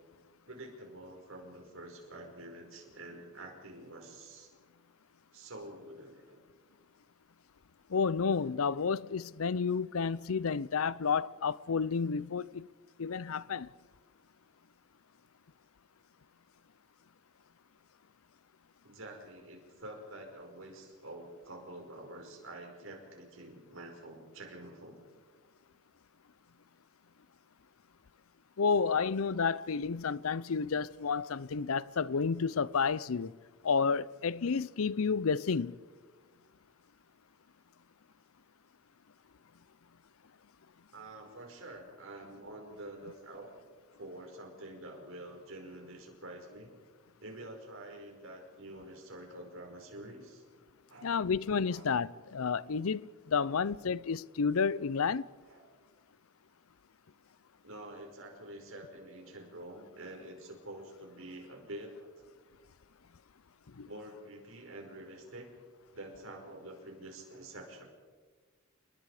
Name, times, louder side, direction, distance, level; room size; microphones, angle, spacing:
voice 1, 0.5-4.5 5.3-6.4 18.8-25.0 40.9-43.5 44.0-46.7 47.2-50.4 50.9-51.2 51.7-51.9 53.4-53.6 55.5-55.6 57.6-62.1 63.8-65.5 65.9-67.9, right 1 dB, 70° right, 5.5 m, -47 dB
voice 2, 7.9-12.7 13.0-13.7 28.6-33.3 33.6-35.8 51.0-55.2 63.8-63.9, left 5 dB, 80° left, 0.6 m, -31 dB
30.0 x 21.0 x 5.0 m
head